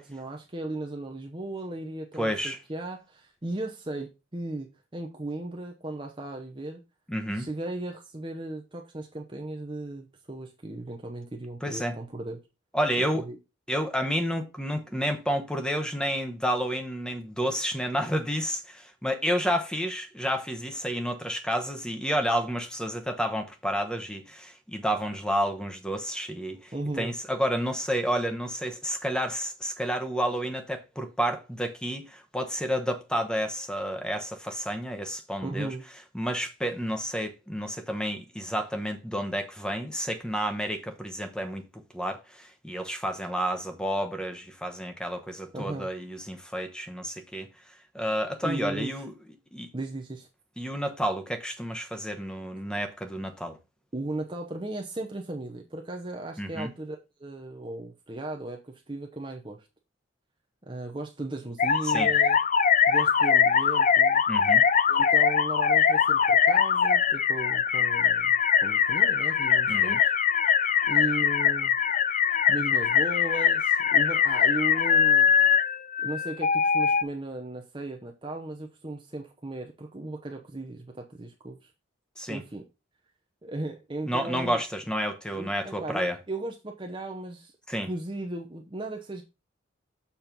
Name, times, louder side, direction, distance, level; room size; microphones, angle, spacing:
voice 1, 0.0-4.7 4.9-6.8 7.3-12.4 13.0-13.4 26.7-27.1 35.4-35.8 45.5-45.9 48.4-49.0 49.7-50.3 53.9-59.7 60.7-62.4 62.9-64.2 64.9-68.3 68.6-70.0 70.9-71.7 72.5-75.3 76.0-81.7 82.3-82.6 83.4-84.6 85.3-87.5 87.9-89.2, right 2 dB, 25° right, 0.8 m, -36 dB
voice 2, 2.2-2.6 7.1-7.5 11.6-11.9 12.7-13.3 13.7-35.7 36.1-47.5 47.9-49.1 49.5-49.7 50.6-53.6 56.4-56.7 61.8-62.1 64.3-64.6 69.7-70.0 82.2-82.4 84.1-86.2 87.7-87.9, equal, 5° left, 1.0 m, -30 dB
sound 1, 61.6-77.0, left 7 dB, 40° left, 0.4 m, -22 dB
7.0 x 4.2 x 6.0 m
head